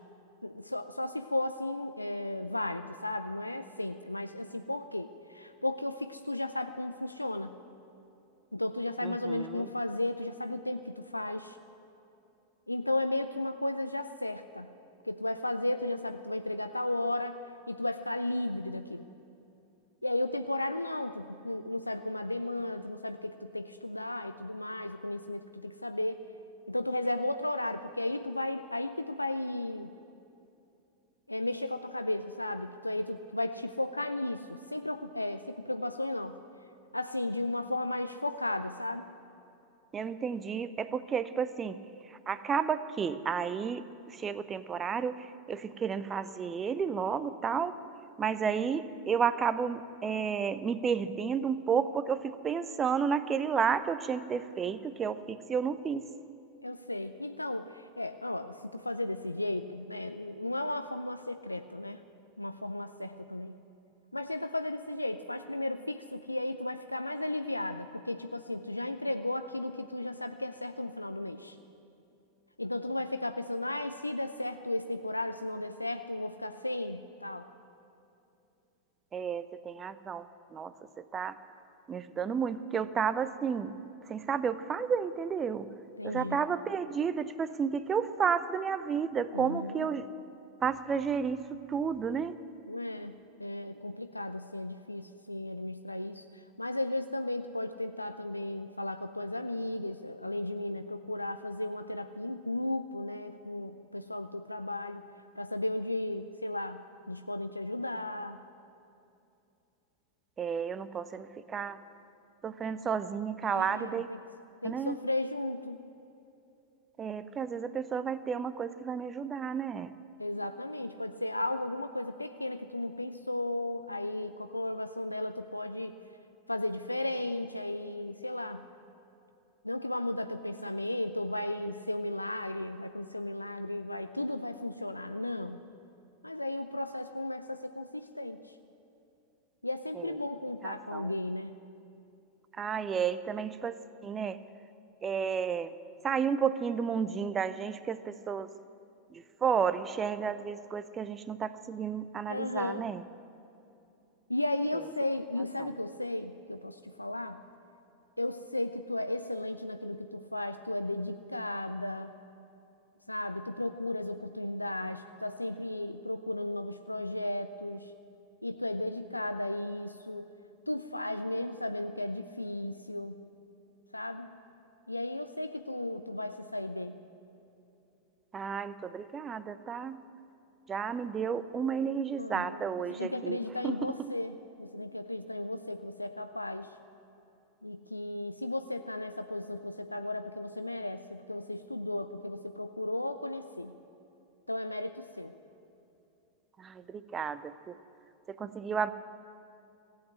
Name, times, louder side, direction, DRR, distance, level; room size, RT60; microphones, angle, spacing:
voice 1, 0.4-7.5 8.5-11.6 12.7-14.7 15.0-19.1 20.0-26.2 26.7-29.9 31.3-36.4 36.9-39.1 56.6-62.0 62.4-63.5 64.1-71.6 72.6-77.5 86.0-86.4 89.3-89.9 92.7-105.0 105.3-106.8 107.1-108.4 113.5-114.2 114.6-115.8 120.2-126.0 126.5-128.6 129.6-135.6 136.2-138.6 139.6-141.6 152.3-152.8 154.3-157.4 158.2-162.1 163.1-167.9 168.4-170.3 170.7-173.2 173.9-174.3 174.9-177.0 182.2-182.6 182.9-186.7 187.6-193.7 194.5-195.3, left 1 dB, 85° left, 9 dB, 0.3 m, -34 dB
voice 2, 9.0-9.7 39.9-41.8 42.1-47.8 48.2-56.1 79.1-81.4 81.9-83.7 84.1-85.7 86.0-90.1 90.6-92.4 110.4-111.8 112.4-114.1 114.6-115.0 117.0-119.9 139.9-140.1 140.6-141.1 142.6-144.4 145.0-145.7 146.0-148.5 149.1-153.0 155.6-155.7 178.3-180.0 180.7-183.4 183.6-184.1 196.6-197.8 198.3-198.9, right 6 dB, 20° right, 14 dB, 0.5 m, -32 dB
15.5 x 8.3 x 7.7 m, 2.8 s
figure-of-eight pair, 90°, 0 cm